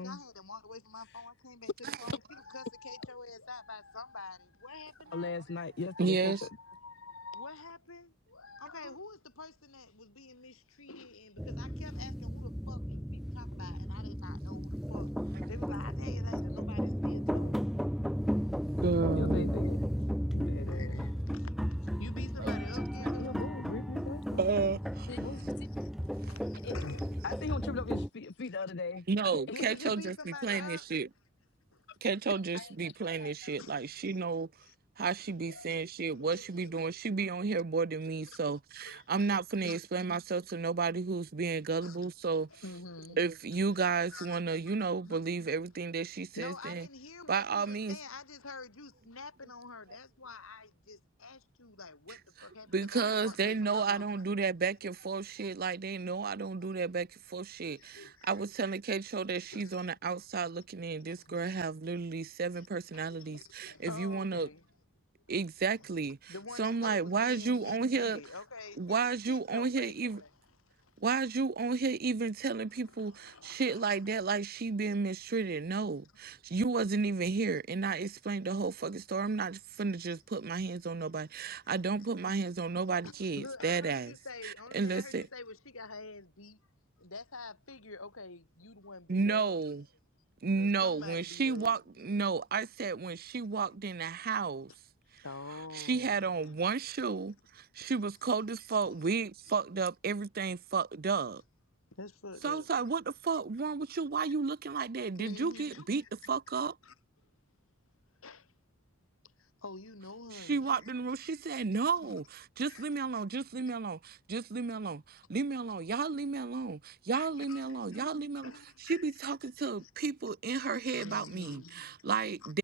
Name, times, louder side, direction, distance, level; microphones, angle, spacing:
voice 1, 0.0-5.3 5.9-15.1 15.5-17.8 20.6-21.5 22.0-23.3 25.1-25.4 25.8-25.9 26.2-27.1 27.5-27.6 28.4-28.6 29.5-30.9 31.7-31.8 32.6-32.7 33.6-34.2 34.7-34.8 35.4-36.8 38.4-38.5 38.8-40.0 41.8-42.0 42.5-43.2 44.1-44.4 44.8-45.2 46.4-54.2 55.0-55.1 55.4-55.5 55.9-56.0 57.6-58.4 59.5-59.9 61.0-61.4 62.5-62.7 62.9-64.6 66.3-70.3 70.8-70.9 72.8-74.0 74.8-75.0 75.3-75.4 75.9-76.0 77.3-77.4 80.1-80.2 81.0-81.1 83.0-86.6 87.0-89.6 90.5-91.8 95.2-96.9 101.9-102.7 105.2-106.1 106.8-106.9 108.2-108.5 109.4-110.9 112.0-112.1 112.7-112.9 117.1-118.0 118.4-119.0 119.8-119.9 120.9-122.0 122.4-122.5, left 3 dB, 80° left, 6.0 m, -47 dB
voice 2, 5.1-6.5 19.2-19.9 20.3-21.1 23.2-24.4 25.1-25.7 26.6-27.0 27.2-29.1 30.5-30.7 31.9-32.0 32.5-33.6, left 4 dB, 55° left, 0.7 m, -40 dB
voice 3, 6.0-6.4 18.8-19.5 22.4-22.6 24.4-25.1 26.2-26.3 29.1-31.1 32.0-34.5 35.0-42.5 43.2-46.9 47.3-48.0 52.7-64.5 65.3-66.3 66.6-68.2 68.8-70.2 71.0-84.1 84.4-85.2 89.1-89.8 90.4-94.7 95.8-101.4 102.4-106.8 110.3-118.5 118.8-122.6, right 4 dB, 45° right, 0.6 m, -32 dB
sound 1, 11.4-28.1, equal, ahead, 1.5 m, -34 dB
head